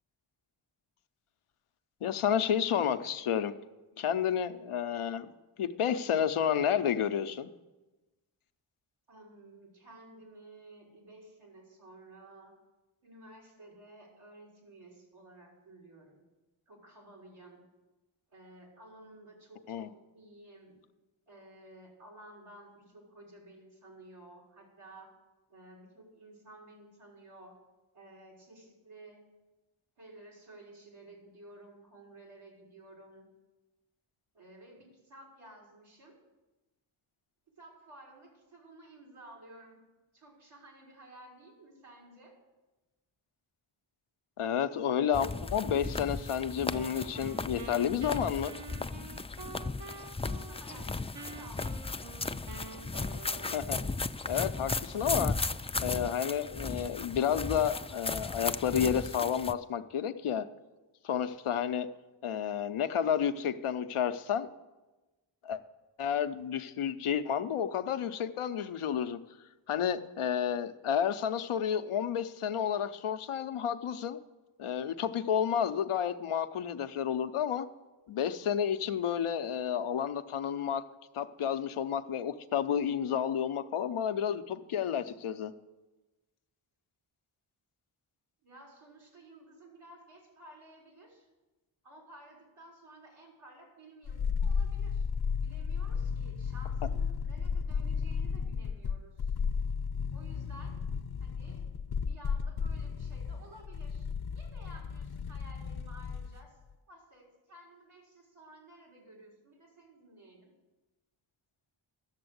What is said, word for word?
Ya sana şeyi sormak istiyorum. Kendini e, bir beş sene sonra nerede görüyorsun? Emm, kendimi beş sene sonra üniversitede öğretim üyesi olarak görüyorum. Çok havalıyım. Eee, alanımda çok çok Hı. iyiyim. Eee, alandan birçok hoca beni tanıyor. Hatta eee, birçok insan beni tanıyor. Eee, çeşitli şeylere, söyleşilere gidiyorum, kongrelere gidiyorum. Eee, ve bir kitap yazmışım. Kitap fuarında kitabımı imzalıyorum. Çok şahane bir hayal değil mi sence? Evet öyle ama beş sene sence bunun için yeterli bir zaman mı? Çok zaman oldu, çok kaldı. Eee, Evet haklısın ama e, hani e, biraz da e, ayakları yere sağlam basmak gerek ya. Sonuçta hani e, ne kadar yüksekten uçarsan eğer düşeceğin zaman da o kadar yüksekten düşmüş olursun. Hani e, eğer sana soruyu on beş sene olarak sorsaydım haklısın. E, ütopik olmazdı. Gayet makul hedefler olurdu ama beş sene için böyle e, alanda tanınmak, kitap yazmış olmak ve o kitabı imzalıyor olmak falan bana biraz ütopik geldi açıkçası. Ya sonuçta yıldızım biraz geç parlayabilir. Ama parladıktan sonra da en parlak benim yıldızım olabilir. Bilemiyoruz ki. Şansın nerede döneceğini de bilemiyoruz. O yüzden hani bir anda böyle bir şey de olabilir. Niye beğenmiyorsun hayallerimi ayrıca? Bahset. Kendini beş yıl sonra nerede görüyorsun? Bir de seni dinleyelim.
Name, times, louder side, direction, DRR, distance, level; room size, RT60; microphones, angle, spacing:
voice 1, 2.0-3.5 4.0-5.3 5.6-7.5 19.7-19.9 44.4-48.5 53.5-53.8 54.2-55.4 55.8-60.5 61.0-61.9 62.2-64.5 65.4-65.6 66.0-69.2 69.7-74.2 74.6-77.7 78.1-80.9 81.1-85.5, left 8 dB, 90° left, 9 dB, 0.7 m, -31 dB
voice 2, 9.1-12.5 13.0-16.2 16.7-17.6 18.3-19.9 20.1-20.8 21.3-25.1 25.5-27.5 27.9-29.2 30.0-33.3 34.3-36.2 37.6-39.8 40.1-42.3 50.1-51.7 88.4-91.3 91.8-95.1 95.4-99.3 100.1-100.8 101.2-106.6 106.9-110.5, right 1 dB, 80° right, -2 dB, 4.3 m, -54 dB
sound 1, 45.1-59.5, left 3 dB, 15° left, 0.3 m, -36 dB
Wind instrument woodwind instrument, 46.7-50.9 51.1-54.1, right 5 dB, 55° right, 0.9 m, -48 dB
sound 2, 94.1-106.4 106.7-106.8, left 6 dB, 50° left, 0.7 m, -34 dB
12.0 x 6.8 x 8.0 m, 1.1 s
cardioid pair, 45°, 49 cm